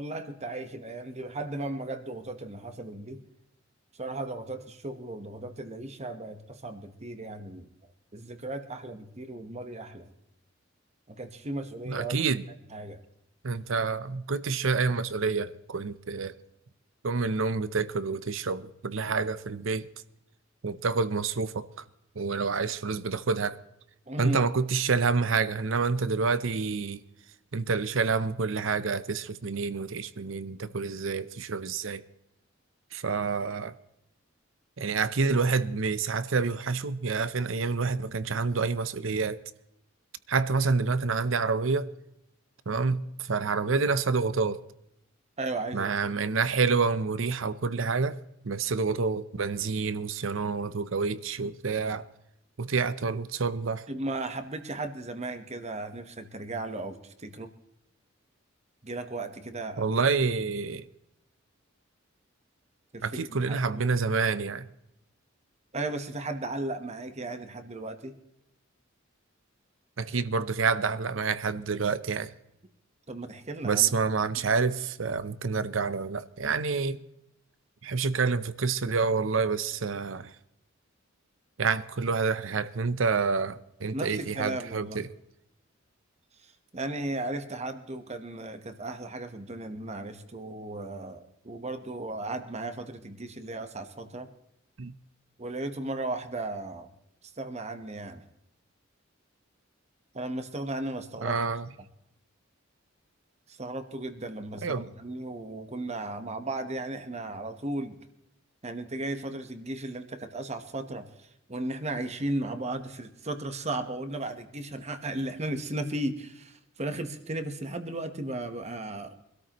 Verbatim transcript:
والله كنت عايش الأيام دي لحد ما ما جت الضغوطات اللي حصلت دي. بصراحة ضغوطات الشغل وضغوطات العيشة بقت أصعب بكتير يعني. الذكريات أحلى بكتير والماضي أحلى. ما كانش فيه مسؤولية ولا أكيد. حاجة. أنت ما كنتش شايل أي مسؤولية، كنت تقوم من النوم بتاكل وتشرب كل حاجة في البيت، وبتاخد مصروفك، ولو عايز فلوس بتاخدها. فأنت ما كنتش شايل هم حاجة، إنما أنت دلوقتي أنت اللي شايل هم كل حاجة، تصرف منين وتعيش منين، تاكل إزاي وتشرب إزاي. ف يعني أكيد الواحد بي- ساعات كده بيوحشه، يا فين أيام الواحد ما كانش عنده أي مسؤوليات. حتى مثلا دلوقتي أنا عندي عربية، تمام، فالعربية دي نفسها ضغوطات. أيوة عايز أقول. مع مع إنها حلوة ومريحة وكل حاجة، بس ضغوطات بنزين وصيانات وكاوتش وبتاع، وتعطل وتصلح. ما حبيتش حد زمان كده نفسك ترجع له أو تفتكره؟ جيلك وقت كده والله أكيد تفتكر كلنا حد؟ حبينا زمان يعني. أيوة بس في حد علق معاك يعني لحد دلوقتي؟ أكيد برضه في حد علق معايا لحد دلوقتي يعني. طب ما تحكي لنا بس عنه. ما ما- مش عارف آه، ممكن نرجع له ولا لأ يعني. مبحبش أتكلم في القصة دي، أه والله، بس آه، يعني كل واحد راح لحاله. أنت أنت نفس إيه، في حد الكلام والله. حابب؟ يعني عرفت حد وكان كانت أحلى حاجة في الدنيا إن أنا عرفته و- وبرضه قعد معايا فترة الجيش اللي هي أصعب فترة، ولقيته مرة واحدة استغنى عني يعني. فلما استغنى عني أنا استغربت آه. بصراحة. استغربته جدا لما استغنى أيوه. عني، وكنا مع بعض يعني إحنا على طول. يعني أنت جاي فترة الجيش اللي أنت كانت أصعب فترة، وإن إحنا عايشين مع بعض في الفترة الصعبة، وقلنا بعد الجيش هنحقق اللي إحنا نفسنا فيه. في الآخر سبتني، بس لحد دلوقتي بقى, بقى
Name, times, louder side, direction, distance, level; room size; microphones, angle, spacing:
voice 1, 0.0-3.2 3.9-7.7 8.1-10.1 11.1-12.2 12.7-13.0 24.1-24.4 45.4-46.2 53.9-57.5 58.8-59.9 62.9-63.9 65.7-68.1 73.1-73.9 83.9-85.0 86.4-94.3 95.4-96.9 97.4-98.2 100.1-101.4 103.5-108.0 108.6-119.1, right 2 dB, 35° right, 1.2 m, -36 dB
voice 2, 11.9-12.4 13.4-16.3 17.0-19.9 20.6-21.7 22.2-23.6 24.2-27.0 27.5-32.0 32.9-33.7 34.8-39.4 40.3-41.9 42.7-44.6 45.7-48.2 48.4-52.0 52.6-53.8 59.8-60.8 63.0-64.7 70.0-72.3 73.6-77.0 77.8-80.3 81.6-85.1 94.8-94.9 101.2-101.7 104.6-104.9, right 4 dB, 70° right, 0.7 m, -28 dB
24.0 x 13.0 x 3.0 m
head